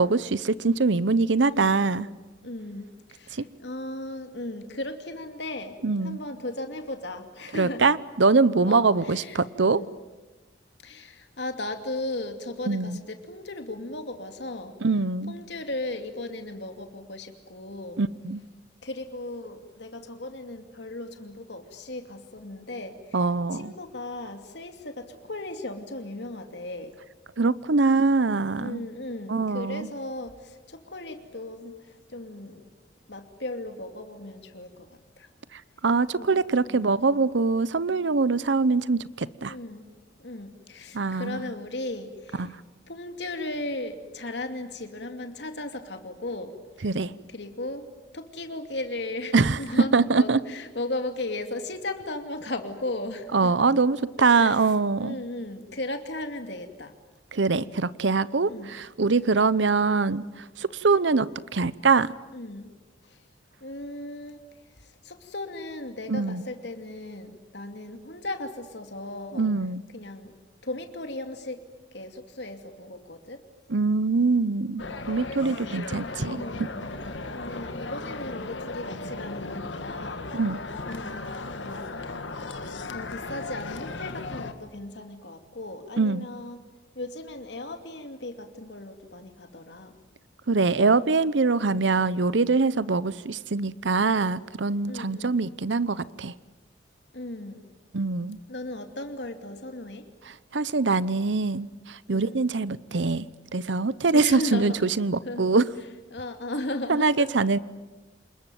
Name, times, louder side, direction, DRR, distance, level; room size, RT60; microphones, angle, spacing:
voice 1, 0.0-2.1 3.3-3.4 5.8-6.2 7.5-9.8 12.7-13.0 14.8-15.4 18.0-18.4 23.1-23.7 27.4-28.8 29.3-29.9 35.5-39.5 40.9-41.5 42.4-42.6 46.8-47.1 49.3-49.6 49.9-50.4 53.3-55.2 57.3-61.3 61.5-62.1 66.1-66.5 69.3-69.8 73.7-76.4 76.7-77.0 80.3-80.6 86.0-86.3 90.5-96.3 97.9-98.4 100.3-103.3 103.5-105.6 106.9-107.6, right 4 dB, 80° right, 18 dB, 0.8 m, -23 dB
voice 2, 2.4-5.7 6.0-7.8 8.7-9.9 10.8-14.7 15.3-18.0 18.8-23.2 23.5-26.9 28.6-31.8 32.1-32.7 33.1-34.9 35.2-35.3 36.1-36.4 36.7-36.9 39.5-39.8 40.2-42.4 42.9-46.5 46.8-46.9 47.3-47.9 48.1-53.5 54.4-54.7 54.9-56.9 58.5-58.7 62.3-62.7 63.6-64.4 65.0-69.5 69.9-70.3 70.6-71.6 71.9-73.4 75.9-76.7 77.3-80.3 80.9-81.9 82.9-86.6 87.0-89.9 91.7-92.0 94.9-95.4 97.1-97.6 98.5-100.0 102.1-102.4 104.1-104.9 105.2-105.4 106.1-107.3, left 2 dB, 70° left, 6 dB, 2.6 m, -36 dB
sound 1, 74.8-84.5, left 3 dB, 85° left, 1.9 m, -36 dB
28.0 x 21.0 x 9.2 m, 1.2 s
head